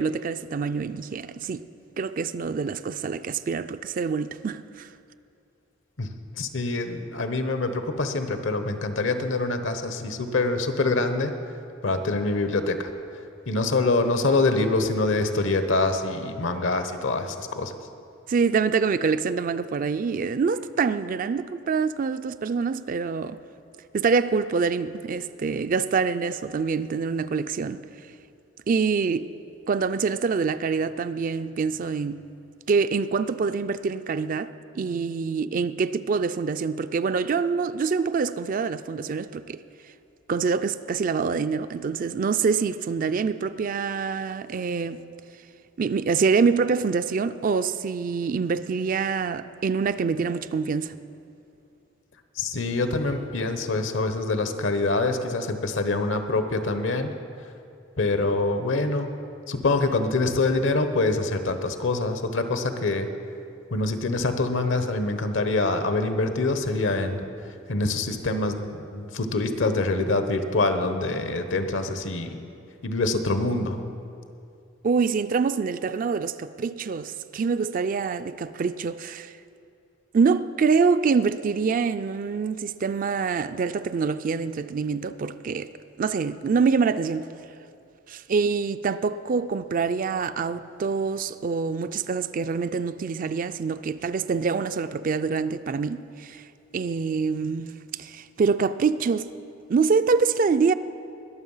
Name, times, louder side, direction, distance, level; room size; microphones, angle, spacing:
voice 1, 0.0-1.7 2.0-4.9 18.3-23.4 23.9-27.8 28.7-29.3 29.7-32.2 32.7-34.5 34.7-39.6 40.3-45.0 45.8-51.0 74.8-79.3 80.1-85.7 86.0-87.3 88.1-96.4 96.7-99.3 99.7-100.7, right 5 dB, 45° right, 0.4 m, -25 dB
voice 2, 6.4-11.3 11.8-12.9 13.5-17.7 52.4-57.1 58.0-59.1 59.5-63.1 63.7-67.2 67.7-72.4 72.8-73.8, left 2 dB, 75° left, 1.0 m, -25 dB
21.0 x 7.2 x 5.5 m
head